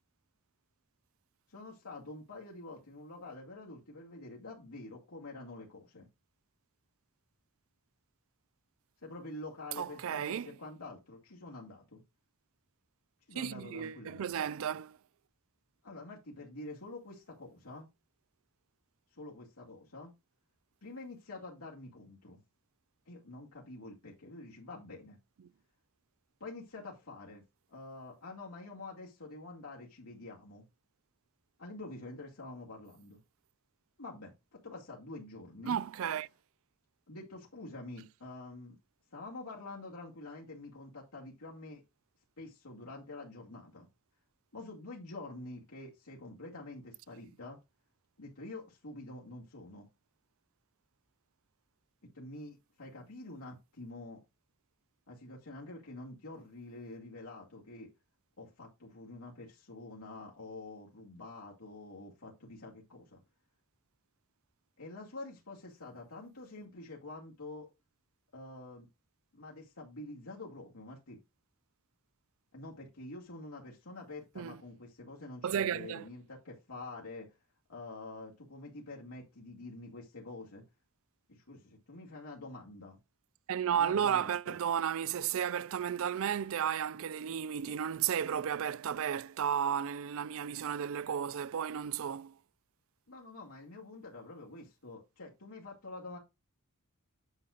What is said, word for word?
Sono stato un paio di volte in un locale per adulti per vedere davvero come erano le cose. Se proprio il locale per Ok. servizi e quant'altro, ci sono andato. Ci Sì, sono sì, andato sì, è tranquillamente. presente. Allora, Marti, per dire solo questa cosa, solo questa cosa, prima ha iniziato a darmi contro. E io non capivo il perché. Lui dice, va bene. Poi ha iniziato a fare, eh, ah no, ma io mo adesso devo andare, ci vediamo. All'improvviso, mentre stavamo parlando. Vabbè, ho fatto passare due giorni. Ok. Ho detto, scusami, ehm, stavamo parlando tranquillamente e mi contattavi più a me spesso durante la giornata. Ma sono due giorni che sei completamente sparita. Ho detto, io stupido non sono. Ho detto, mi fai capire un attimo la situazione, anche perché non ti ho rile- rivelato che ho fatto fuori una persona, ho rubato, ho fatto chissà che cosa. E la sua risposta è stata tanto semplice quanto eh, mi ha destabilizzato proprio, Martì. E non perché io sono una persona aperta, ma Mm. con queste cose non Cos'è che... c'entre niente a che fare. Eh, tu come ti permetti di dirmi queste cose? E scusi, se tu mi fai una domanda, Eh no, io ti allora rispondo. perdonami, se sei aperta mentalmente hai anche dei limiti, non sei proprio aperta aperta nella mia visione delle cose, poi non so. No, no, no, ma il mio punto era proprio questo. Cioè, tu mi hai fatto la domanda.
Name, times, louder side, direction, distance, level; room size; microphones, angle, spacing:
voice 1, 1.5-6.1 9.0-12.0 13.3-14.4 15.8-17.9 19.1-20.1 20.8-22.4 23.1-25.2 26.4-27.4 27.7-30.6 31.6-33.2 34.0-34.3 34.6-35.8 37.1-38.8 39.1-41.8 42.4-43.9 44.5-47.6 48.2-49.9 52.1-54.2 55.1-57.9 58.4-63.2 64.8-67.7 68.3-68.9 69.3-71.2 72.5-77.3 77.7-80.6 81.3-83.0 83.7-84.6 93.1-96.2, left 2 dB, 90° left, 2.2 m, -47 dB
voice 2, 9.8-10.5 13.4-15.0 35.6-36.3 74.4-74.6 75.4-76.1 83.5-92.3, right 8 dB, 65° right, 0.4 m, -33 dB
9.5 x 6.4 x 2.5 m
head